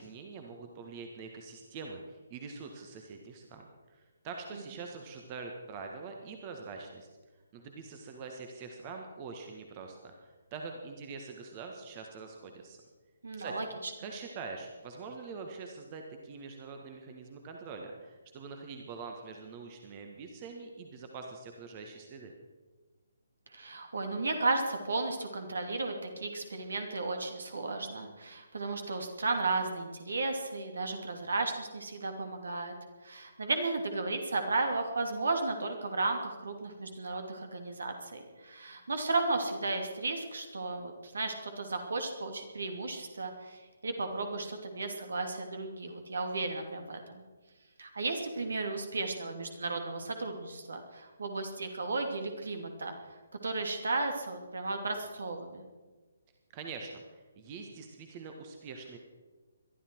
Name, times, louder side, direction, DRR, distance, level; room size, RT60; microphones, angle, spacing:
voice 1, 0.0-7.1 7.5-12.8 13.4-13.6 14.0-22.3 56.5-59.0, right 4 dB, 25° right, 3 dB, 1.6 m, -44 dB
voice 2, 13.2-13.9 23.5-32.7 33.0-47.2 47.8-52.9 53.4-55.6, right 3 dB, 60° right, 5 dB, 2.7 m, -34 dB
22.0 x 12.5 x 4.7 m, 1.3 s
figure-of-eight pair, 140°, 0 cm